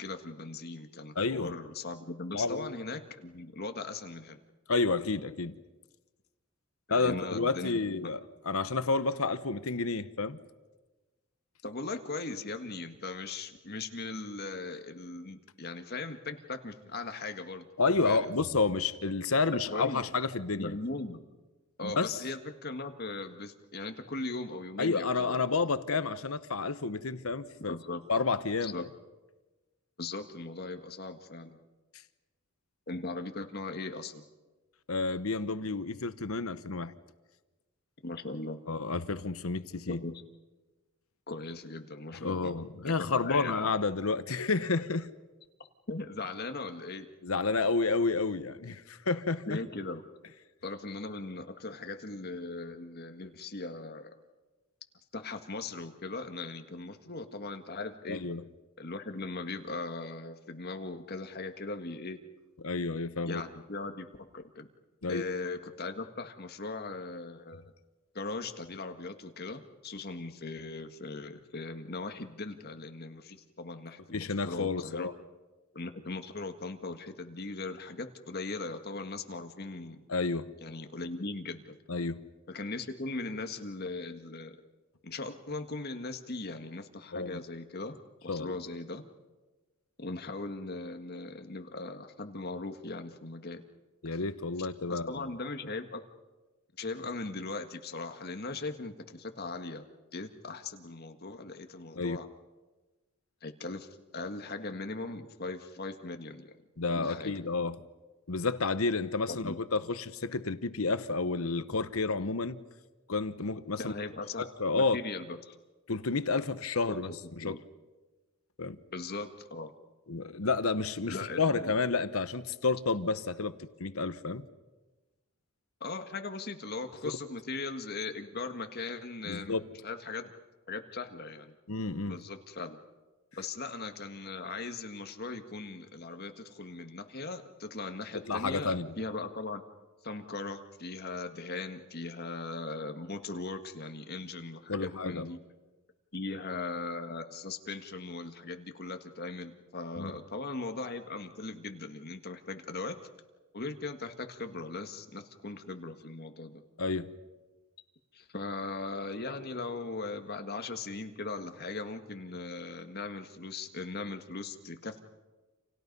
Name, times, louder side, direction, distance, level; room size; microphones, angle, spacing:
voice 1, 0.0-4.4 6.9-8.1 11.6-17.7 18.0-18.2 19.7-20.0 20.5-21.2 21.8-25.4 27.7-28.0 28.6-28.8 30.0-31.6 32.9-34.2 38.0-38.6 39.8-40.1 41.3-42.6 42.8-43.7 45.9-47.1 49.5-50.0 50.6-54.1 55.1-58.2 58.8-62.2 63.3-64.1 64.3-64.7 65.1-67.6 68.1-75.1 75.7-80.0 80.6-81.8 82.5-84.6 85.0-88.0 88.3-89.0 90.0-93.6 94.9-96.0 96.8-99.8 100.1-102.3 103.4-106.5 106.9-107.3 109.3-109.6 113.8-114.5 114.7-115.6 116.9-117.0 117.4-117.6 118.9-119.7 121.1-121.7 125.8-129.6 129.8-130.3 130.7-131.6 132.1-132.8 133.4-139.6 140.0-145.4 146.1-153.0 153.5-156.6 158.1-165.0, left 3 dB, 50° left, 1.8 m, -39 dB
voice 2, 1.2-1.5 2.3-2.7 4.7-5.6 6.9-10.4 17.8-20.8 21.8-22.2 24.8-27.8 28.1-28.9 34.9-36.9 38.7-40.0 42.1-45.1 47.2-49.6 58.1-58.4 62.6-63.4 65.0-65.2 74.1-75.1 80.1-80.5 81.9-82.2 87.1-87.4 88.3-88.5 94.0-95.2 101.9-102.2 106.8-107.8 108.3-112.6 113.1-113.9 114.4-115.0 115.9-117.1 117.4-117.6 118.6-118.8 120.1-124.5 129.3-129.7 131.7-132.2 138.2-138.9 144.7-145.3 150.0-150.1 156.8-157.1, left 4 dB, 85° left, 1.1 m, -30 dB
30.0 x 28.0 x 5.5 m
head